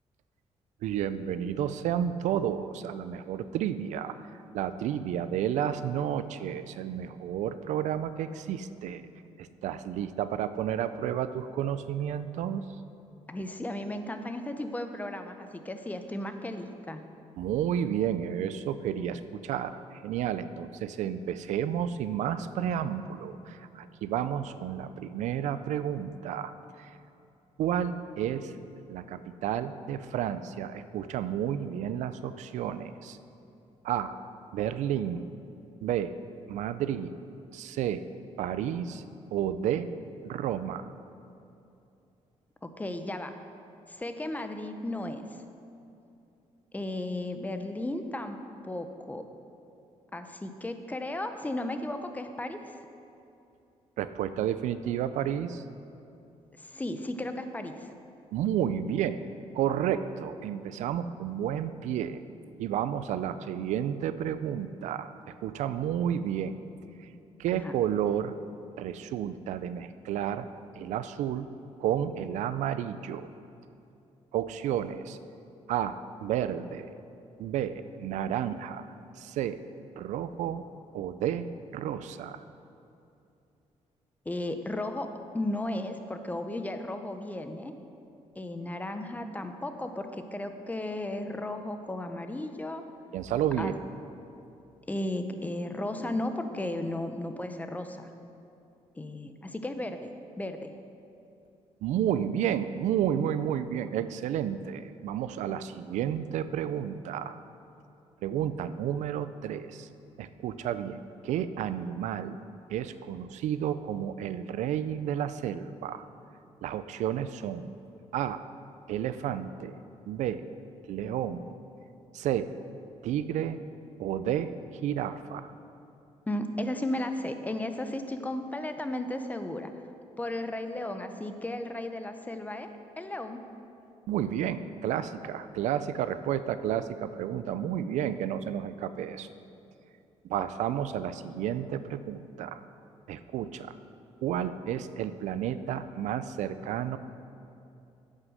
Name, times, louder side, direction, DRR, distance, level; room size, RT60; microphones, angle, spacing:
voice 1, 0.8-4.1 4.5-9.0 9.4-12.7 17.4-26.5 26.8-27.0 27.6-28.5 28.9-33.2 33.8-34.2 34.5-35.3 35.8-36.1 36.5-37.1 37.5-38.0 38.4-39.0 39.3-39.9 40.2-40.9 54.0-55.6 58.3-59.2 59.5-62.2 62.6-65.1 65.4-66.6 67.0-67.1 67.4-68.3 68.8-70.5 70.7-71.5 71.8-73.3 74.3-75.2 75.7-76.9 77.4-78.9 79.2-79.6 80.0-80.6 80.9-82.4 93.1-93.8 101.8-107.4 108.2-109.9 110.2-112.4 112.7-116.1 116.6-117.7 118.1-118.4 118.9-119.8 120.1-120.4 120.9-121.5 122.1-122.5 123.0-123.6 124.0-124.5 124.8-125.5 134.1-139.3 140.2-142.6 143.1-143.7 144.2-147.0, right 10 dB, 85° right, 12 dB, 0.4 m, -31 dB
voice 2, 13.3-17.0 42.6-43.3 43.9-45.4 46.7-49.2 50.1-52.8 56.6-57.9 67.5-67.7 84.3-85.1 85.3-87.7 88.4-92.8 93.6-93.7 94.9-98.1 99.0-100.1 100.4-100.7 126.3-129.7 130.2-132.7 133.0-133.4, left 1 dB, 15° left, 7 dB, 0.6 m, -35 dB
9.4 x 6.2 x 6.4 m, 2.7 s
cardioid pair, 125°, 12 cm